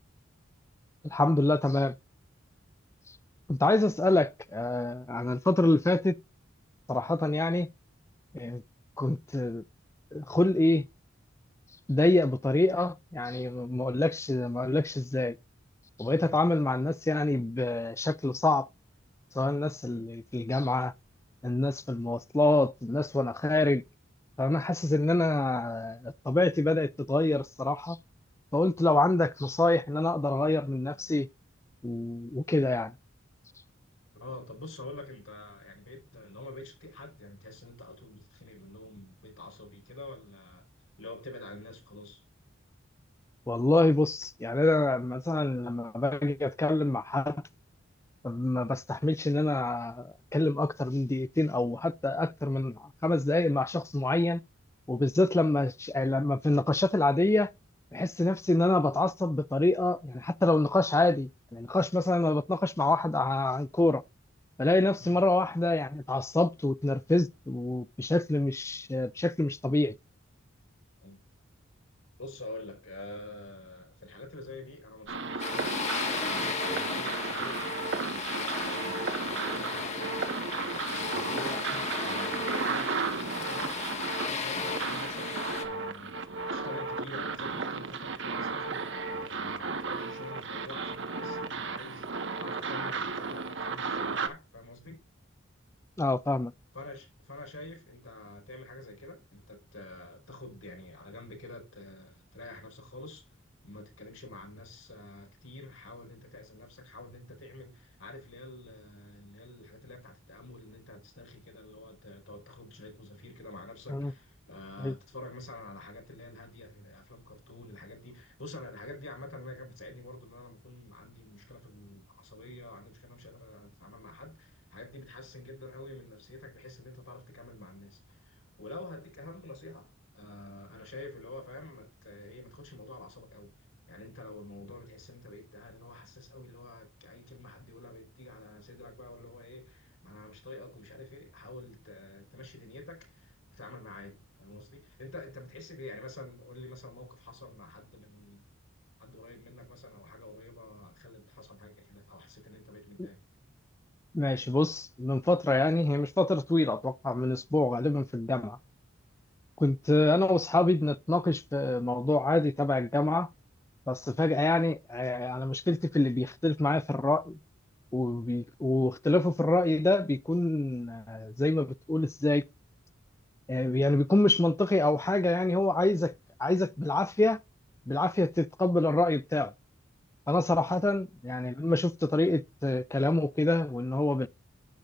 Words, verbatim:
الحمد لله تمام. كنت عايز أسألك آه، عن الفترة اللي فاتت. صراحة يعني آه، كنت خلقي ضيق بطريقة، يعني ما أقولكش ما أقولكش إزاي. وبقيت أتعامل مع الناس يعني بشكل صعب، سواء الناس اللي في الجامعة، الناس في المواصلات، الناس وأنا خارج. فأنا حاسس إن أنا طبيعتي بدأت تتغير الصراحة. فقلت لو عندك نصايح إن أنا أقدر أغير من نفسي و- وكده يعني. اه طب بص اقول لك انت، يعني بقيت اللي هو ما بقتش تطيق حد، يعني تحس ان انت على طول بتتخانق منهم، بقيت عصبي كده، ولا اللي هو بتبعد عن الناس وخلاص؟ والله بص، يعني انا مثلا لما باجي اتكلم مع حد ما بستحملش ان انا اتكلم اكتر من دقيقتين او حتى اكتر من خمس دقائق مع شخص معين. وبالذات لما لما في النقاشات العاديه بحس نفسي ان انا بتعصب بطريقه، يعني حتى لو النقاش عادي، يعني نقاش مثلا انا بتناقش مع واحد عن كوره، بلاقي نفسي مره واحده يعني اتعصبت واتنرفزت وبشكل مش بشكل مش طبيعي. بص اقول لك، آه في الحالات اللي زي دي انا نصيحتي الصراحه ان انت تحاول تهدى، يعني تهدى شويه واللي هو آه تهدى وتفكر في حاجه. في مثلا آه تشتغل كتير، تذاكر كتير تشتغل كتير، بس تاخد آه تقلل شويه من الموضوع عشان تحس ان انت عايز تكمل في في نفس الابداع. فاهم قصدي؟ اه فاهمك. فانا ش... فانا شايف انت تعمل حاجه زي كده، انت ت... تاخد يعني على جنب كده، ت... تريح نفسك خالص، ما تتكلمش مع الناس آه، كتير. حاول ان انت تعزل نفسك، حاول ان انت تعمل، عارف اللي هي ال- اللي هي الحاجات اللي هي بتاعت التامل، ان انت تسترخي كده، اللي هو ت- تقعد تاخد شويه وزفير كده مع نفسك. مم. آه، أيوة. تتفرج مثلا على حاجات اللي هي الهاديه، افلام كرتون، الحاجات دي. بص انا الحاجات دي عامه انا كانت بتساعدني برضو، ان انا لما بكون عندي مشكله في العصبيه، عندي مشكله إن انا مش قادر اتعامل مع حد. الحاجات دي بتحسن جدا قوي من نفسيتك، بحيث ان انت تعرف تكمل مع الناس. ولو هديك اهم نصيحه، آه انا شايف اللي هو فاهم، ما ت- ايه ما تاخدش الموضوع على اعصابك قوي. يعني انت لو الموضوع بتحس ان انت بقيت قاعد اللي هو حساس قوي، اللي هو اي كلمه حد يقولها بتيجي على صدرك بقى، واللي هو ايه، ما انا مش طايقك ومش عارف ايه، حاول ت- تمشي دنيتك وتتعامل معاه عادي. فاهم قصدي؟ انت انت بتحس بايه؟ يعني مثلا قول لي مثلا موقف حصل مع حد من حد قريب منك مثلا، او حاجه قريبه خلت حصل حاجه كده، او حسيت ان انت بقيت متضايق. ماشي، بص، من فترة، يعني هي مش فترة طويلة، أتوقع من أسبوع غالبا في الجامعة. كنت أنا وأصحابي بنتناقش في موضوع عادي تبع الجامعة. بس فجأة يعني آه، أنا مشكلتي في اللي بيختلف معايا في الرأي. وبي... واختلافه في الرأي ده بيكون آه، زي ما بتقول إزاي، آه، يعني بيكون مش منطقي أو حاجة، يعني هو عايزك عايزك بالعافية بالعافية تتقبل الرأي بتاعه. أنا صراحة يعني لما شفت طريقة آه، كلامه كده، وإن هو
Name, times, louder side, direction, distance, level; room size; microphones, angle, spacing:
voice 1, 1.0-2.0 3.5-6.2 6.9-7.7 8.3-8.6 9.0-9.6 10.1-10.9 11.9-15.4 16.0-18.7 19.3-20.9 21.4-23.8 24.4-28.0 28.5-31.3 31.8-32.9 43.5-47.4 48.2-54.4 54.9-57.5 57.9-64.0 64.6-69.9 96.0-96.5 113.9-114.1 114.8-114.9 154.1-158.6 159.6-163.3 163.9-167.4 167.9-172.4 173.5-176.1 176.4-177.4 177.9-179.5 180.3-184.3, left 2 dB, 15° left, 0.4 m, -26 dB
voice 2, 34.1-40.7 41.0-42.2 65.0-65.2 71.0-71.2 72.2-83.9 84.2-95.0 96.7-103.4 103.6-129.9 130.1-133.5 133.9-148.4 149.0-153.2 180.6-180.8, left 2 dB, 90° left, 5.2 m, -47 dB
sound 1, 75.1-94.3, right 4 dB, 65° right, 1.5 m, -34 dB
sound 2, 75.4-85.6, left 4 dB, 35° left, 1.7 m, -35 dB
11.5 x 9.2 x 2.6 m
head